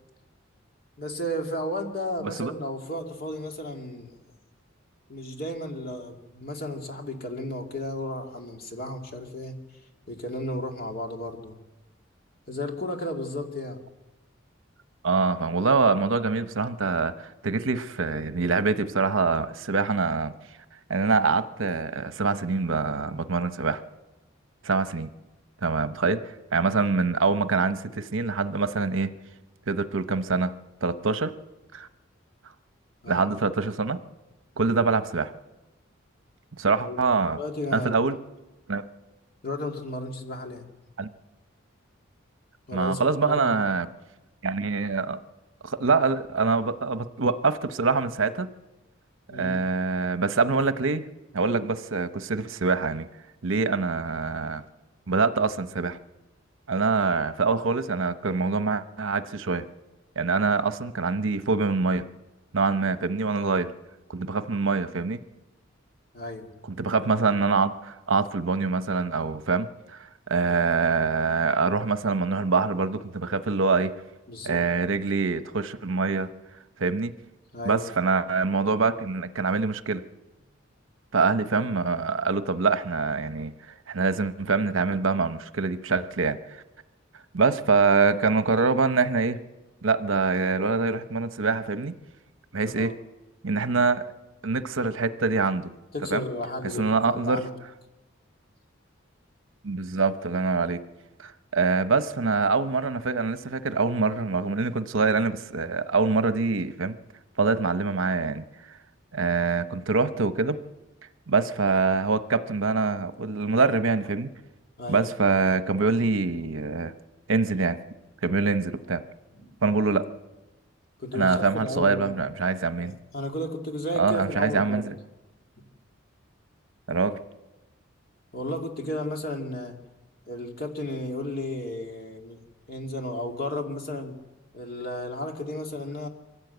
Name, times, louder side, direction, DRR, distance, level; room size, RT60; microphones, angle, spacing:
voice 1, 1.0-4.1 5.1-9.6 10.1-11.6 12.5-13.8 33.0-33.3 36.8-37.0 37.3-38.0 39.4-40.6 42.7-43.6 49.3-49.6 66.1-66.5 74.3-74.9 77.5-78.0 92.6-92.9 95.9-97.5 114.8-115.1 119.3-119.5 121.0-122.2 122.8-124.9 128.3-129.8 130.3-132.4 132.7-134.1 134.5-136.1, left 1 dB, 50° left, 3 dB, 2.3 m, -33 dB
voice 2, 15.0-20.3 20.9-23.8 24.6-25.1 25.6-29.1 29.7-30.5 30.8-31.3 31.7-31.9 33.1-34.0 34.6-35.3 36.6-37.4 37.7-38.2 38.7-38.9 41.0-41.1 42.7-43.9 44.4-45.2 45.6-48.5 49.3-51.0 51.3-53.1 53.4-54.6 55.1-56.0 56.7-59.6 60.2-62.0 62.5-63.7 64.1-65.2 66.7-70.0 70.3-73.9 74.4-76.3 76.8-77.1 77.6-80.0 81.1-83.5 83.9-86.6 87.3-89.4 89.8-91.9 92.5-92.9 93.4-94.0 94.4-95.7 96.1-96.2 96.8-97.4 99.6-100.8 101.2-107.0 107.4-108.4 109.1-110.6 111.3-114.3 114.9-116.9 117.3-117.8 118.2-119.0 119.6-120.0 121.1-123.0 124.0-124.9 126.9-127.2, right 4 dB, 75° right, 11 dB, 0.9 m, -24 dB
23.5 x 16.0 x 8.1 m, 1.1 s
head